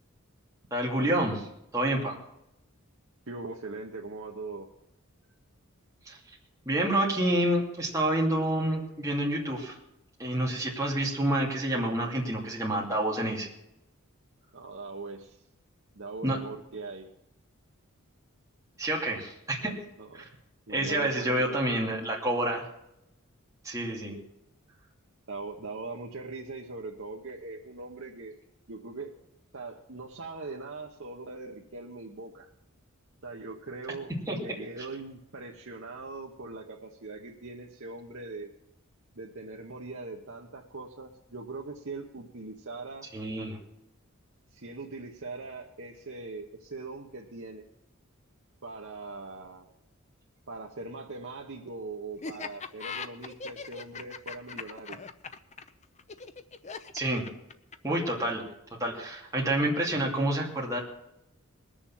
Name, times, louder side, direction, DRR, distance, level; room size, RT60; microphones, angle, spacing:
voice 1, 0.7-1.5 1.7-2.2 6.1-6.2 6.7-9.8 10.2-13.5 16.2-16.4 18.8-19.7 20.1-20.2 20.7-22.7 23.6-24.1 34.3-34.4 43.1-43.6 56.9-57.3 57.8-58.4 58.8-60.8, right 1 dB, 15° right, -3 dB, 2.7 m, -28 dB
voice 2, 3.3-4.7 14.5-15.4 15.9-17.1 20.0-20.3 20.7-21.6 25.3-28.3 28.7-29.1 29.5-32.5 33.2-38.5 39.1-43.1 44.5-47.7 48.6-49.7 50.5-55.0, right 3 dB, 60° right, -1 dB, 1.2 m, -41 dB
Laughter, 52.2-58.0, left 5 dB, 35° left, 0.8 m, -40 dB
20.5 x 7.0 x 7.3 m, 0.84 s
head